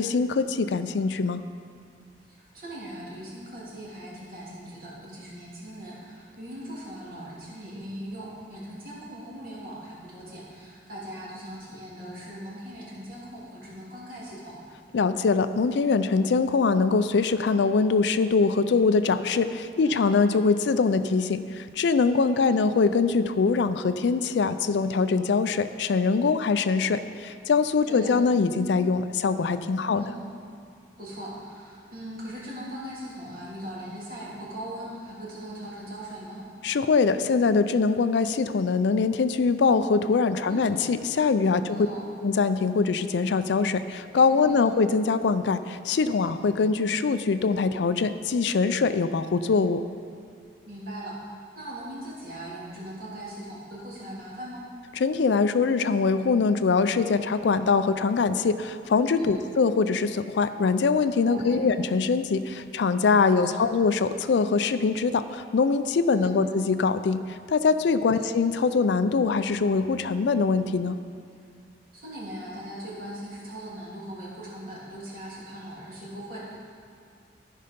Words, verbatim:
新科技感兴趣吗？村里人啊，对于新科技还挺感兴趣的，尤其是年轻人。语音助手啊，老人其实也愿意用。远程监控和物联网还不多见，大家最想体验的是农田远程监控和智能灌溉系统。了解了，农田远程监控啊，能够随时看到温度、湿度和作物的长势，异常呢就会自动的提醒。智能灌溉呢会根据土壤和天气啊自动调整浇水，省人工还省水。江苏、浙江呢已经在用了，效果还挺好的。不错，嗯，可是智能灌溉系统啊，遇到连着下雨或高温，还会自动调整浇水吗？是会的，现在的智能灌溉系统呢，能连天气预报和土壤传感器，下雨啊就会暂停或者是减少浇水，高温呢会增加灌溉，系统啊会根据数据动态调整，既省水又保护作物。明白了。那农民自己啊，用智能灌溉系统维护起来麻烦吗？整体来说，日常维护呢主要是检查管道和传感器，防止堵塞或者是损坏。软件问题呢可以远程升级，厂家啊有操作手册和视频指导，农民基本能够自己搞定。大家最关心操作难度还是说维护成本的问题呢？村里面啊，大家最关心是操作难度和维护成本，尤其啊是怕老人学不会。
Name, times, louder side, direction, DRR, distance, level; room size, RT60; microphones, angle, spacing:
voice 1, 0.0-1.4 14.9-30.0 36.6-41.8 42.2-49.8 55.0-71.0, left 4 dB, 70° left, 12 dB, 0.4 m, -23 dB
voice 2, 2.3-14.6 19.8-20.1 22.3-22.7 27.8-28.2 29.9-30.4 31.0-36.4 40.5-40.7 41.7-42.0 44.3-44.6 50.6-54.7 59.2-59.4 61.2-61.7 63.4-63.7 66.1-66.4 68.2-68.4 71.9-76.6, right 1 dB, 50° right, -6 dB, 2.6 m, -40 dB
14.0 x 5.5 x 5.1 m, 2.4 s
head